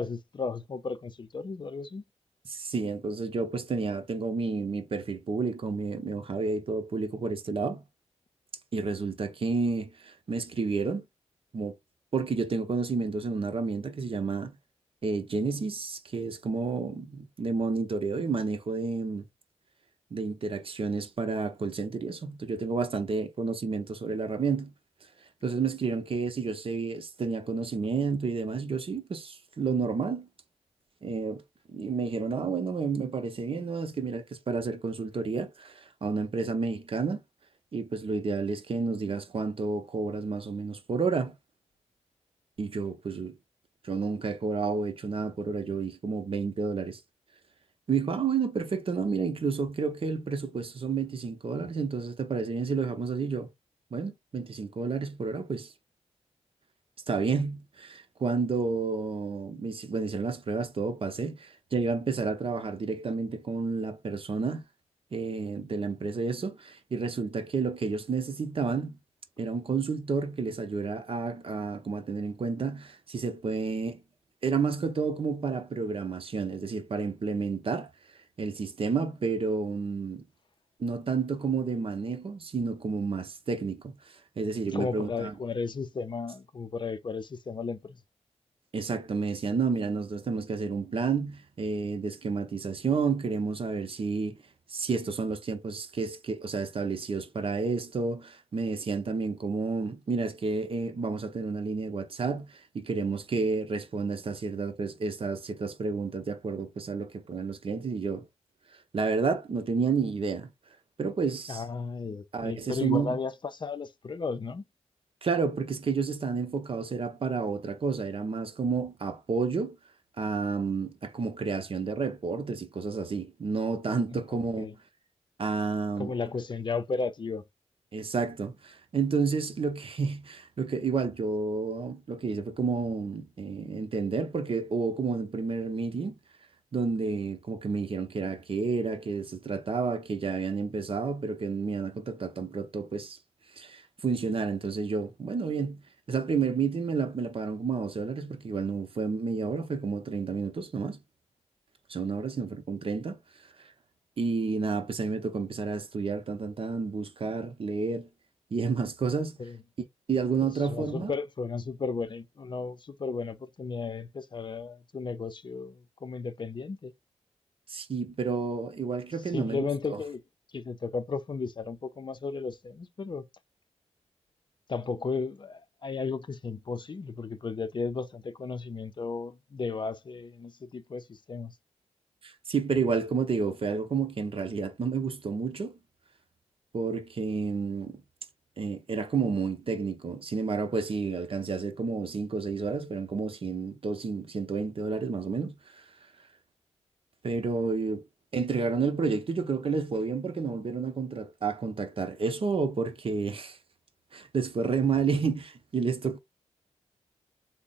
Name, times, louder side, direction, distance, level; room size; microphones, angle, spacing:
voice 1, 0.0-2.0 84.7-88.0 111.5-114.6 124.1-124.7 126.0-127.4 159.4-159.6 160.7-166.9 169.3-170.2 170.5-173.3 174.7-181.5, left 4 dB, 40° left, 0.5 m, -34 dB
voice 2, 2.5-7.8 8.7-11.0 11.5-11.7 12.1-14.6 15.0-19.2 20.1-24.7 25.4-30.3 31.0-31.4 31.7-37.2 37.7-41.3 42.6-43.4 43.8-47.0 47.9-53.5 53.9-55.7 57.1-64.6 65.1-69.0 69.4-74.0 74.4-77.9 78.4-80.2 80.8-83.9 84.4-85.3 88.7-94.4 94.7-108.3 108.9-110.5 111.0-111.6 112.3-113.2 115.2-119.8 120.2-124.7 125.4-126.1 127.9-136.1 136.7-143.2 143.6-145.8 146.1-151.0 151.9-153.2 153.6-153.7 154.2-158.1 158.5-159.4 160.1-161.1 167.7-170.0 182.2-185.7 186.7-188.0 188.6-195.8 197.2-198.1 198.3-203.6 204.1-206.2, right 4 dB, 50° right, 0.7 m, -30 dB
3.5 x 2.1 x 3.9 m
cardioid pair, 80°, 12 cm